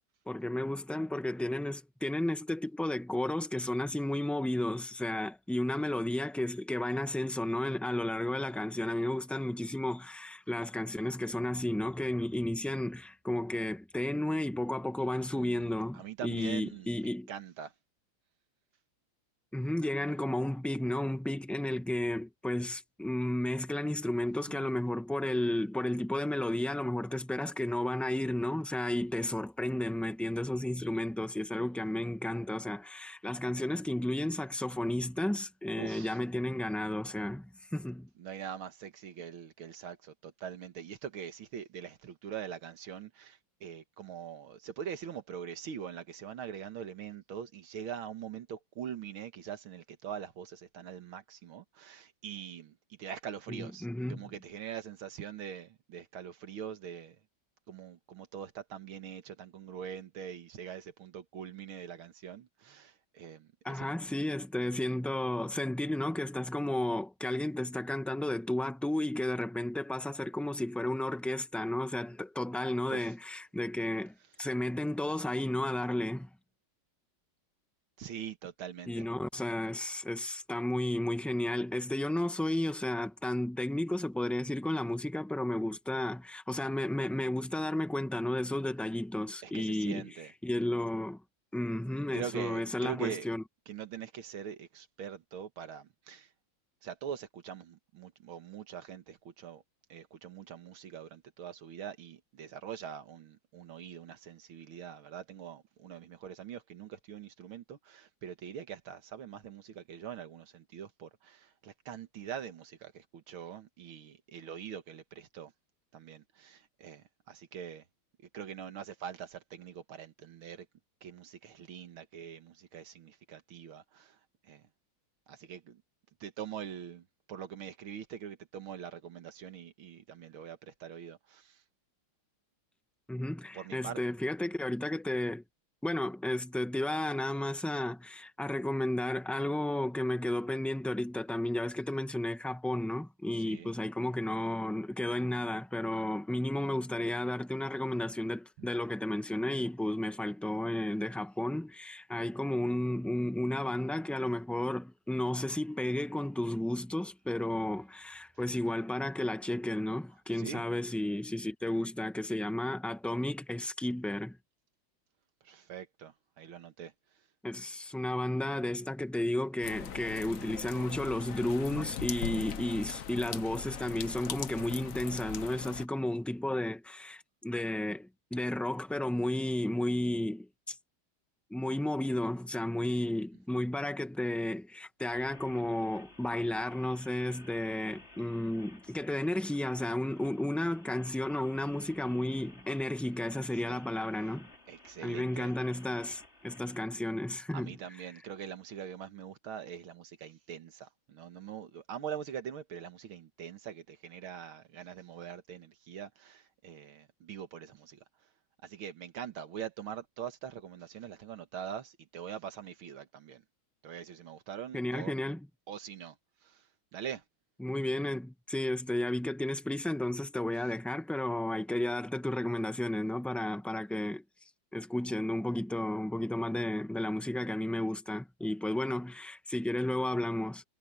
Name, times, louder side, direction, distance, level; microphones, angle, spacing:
voice 1, 0.3-17.3 19.5-38.1 53.5-54.3 63.6-76.3 78.9-90.1 90.4-91.2 91.5-93.4 133.1-135.4 135.8-164.4 167.4-180.8 181.5-194.5 195.0-197.8 214.7-215.4 217.6-224.2 224.7-230.6, left 1 dB, ahead, 0.9 m, -33 dB
voice 2, 15.3-16.9 17.3-17.7 24.5-24.7 35.8-36.2 38.2-57.2 57.7-63.9 72.9-73.1 78.0-79.1 89.4-90.3 92.1-93.3 93.7-96.3 96.8-99.6 99.9-115.5 115.9-117.8 118.3-120.7 121.0-124.2 124.4-124.6 125.3-125.8 126.2-131.6 133.5-134.0 143.4-143.7 148.6-148.7 160.3-160.6 165.4-166.9 193.6-193.8 194.7-195.5 197.5-208.0 208.6-213.4 213.8-215.1 215.7-216.2 216.4-216.7 216.9-217.2, right 8 dB, 90° right, 2.2 m, -43 dB
Street Scene - After The Rain - Pedestrian & Raindrops, 169.6-175.8, left 9 dB, 55° left, 1.0 m, -40 dB
sound 1, 185.1-196.8, left 2 dB, 30° left, 4.2 m, -56 dB
omnidirectional pair, 2.2 m